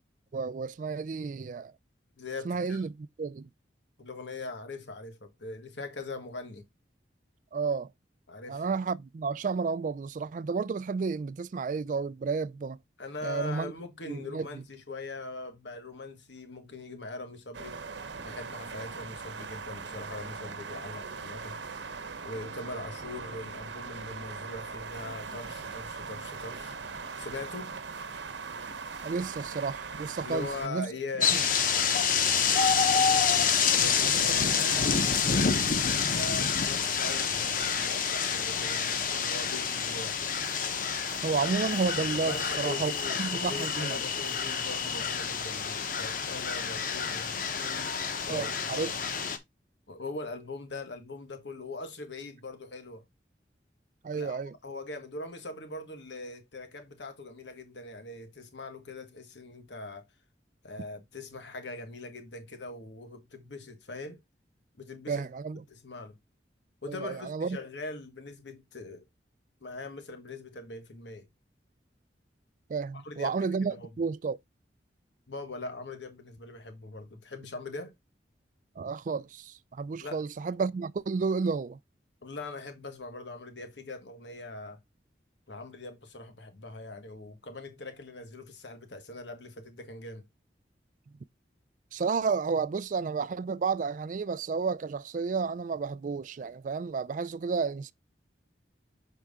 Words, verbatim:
و- واسمها دي، اللي هي اسمها ايه اللي بتتكلم. بتقولها دي؟ الأغنية عارفها عارفها بت- اللي فيها كذا مغني. اه. يعني عارف. انا حب من عشاق مروان بابلو الصراحه. انت برضو بتحب إيه؟ بتسمع ايه؟ طيب راب، آه، أنا رومانسي، ممكن هادي؟ رومانسي شوية بقى، الرومانسي ممكن يجي معايا رامي صبري. بحب حفلات رامي صبري جدا بصراحة، رامي صبري بيعلق في حياتي. وتامر عاشور الألبوم اللي منزله أخير ده طرش طرش طرش طرش. سمعته؟ لسه الصراحه لسه اللي هو خالص نفسي. إيه؟ يعني نفسي أسمعه فعلا. جامد أوي بصراحة، موزع كده كده اللي هو بيقول دلوقتي. هو عموما هو جلاد بس الصراحه، والصوت أغنية بتاعها أغنية جامد. لعبة البيت برضه جميلة جدا ليه، بتاعت أنا بكون اه فين. عارف. هو الألبوم ده الألبوم ده كله، وقصر بعيد برضه حلوة. لا ايوه هو ايوه. هو جامد. ورامي صبري برضه التراكات بتاعته جميلة جدا، يعني تسمع له كده تحس إن أنت آه، بتسمع حاجة جميلة جدا كده وبتتبسط، فاهم؟ بتتبسط فاهم وأنت انا. بتسمع له. ايوه وتامر ايوه انا حسني برضه. شغال بنسبة، معايا مثلا بنسبة أربعين في المية. فاهم. عمرو دياب وعمرو كده ده كده ما بابا. بحبوش طب. بابا لا، عمرو دياب بالنسبة لي بحبه برضه. ما تحبش عمرو دياب؟ آه خالص ما بحبوش لا خالص، احب اسمع كل دول اللي هو. لا، انا احب اسمع برضه عمرو دياب. في كانت اغنيه لعمرو دياب بصراحه بحبها يعني، وكمان التراك اللي نزله في الساحل بتاع السنه اللي قبل اللي فاتت ده كان جامد. بصراحة هو بص، أنا بحب بعض أغانيه بس هو كشخصية أنا ما بحبوش، يعني فاهم، بحسه كده إنسان.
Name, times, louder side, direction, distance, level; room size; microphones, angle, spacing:
voice 1, 0.3-1.7 2.5-3.5 7.5-7.9 8.5-12.8 13.2-13.7 14.1-14.5 29.0-30.9 31.3-31.4 34.0-34.2 34.6-34.9 41.2-42.9 43.2-44.0 48.3-48.9 54.0-54.5 65.1-65.6 66.9-67.6 72.7-74.4 78.8-81.8 91.9-97.9, right 5 dB, 45° right, 0.3 m, -31 dB
voice 2, 2.2-2.8 4.0-6.6 8.3-8.6 13.0-17.8 18.2-21.6 22.2-26.7 27.2-27.7 30.2-31.4 33.7-35.1 36.0-40.6 42.2-49.0 49.9-53.0 54.1-60.1 60.6-64.2 64.8-65.3 65.7-66.1 66.8-69.0 69.6-71.3 72.9-73.9 75.3-77.9 80.0-80.2 82.2-84.8 85.5-90.3, left 2 dB, 85° left, 1.5 m, -41 dB
sound 1, 17.5-30.7, right 5 dB, 85° right, 0.9 m, -40 dB
sound 2, 31.2-49.4, left 6 dB, 50° left, 1.0 m, -28 dB
6.5 x 4.6 x 3.6 m
head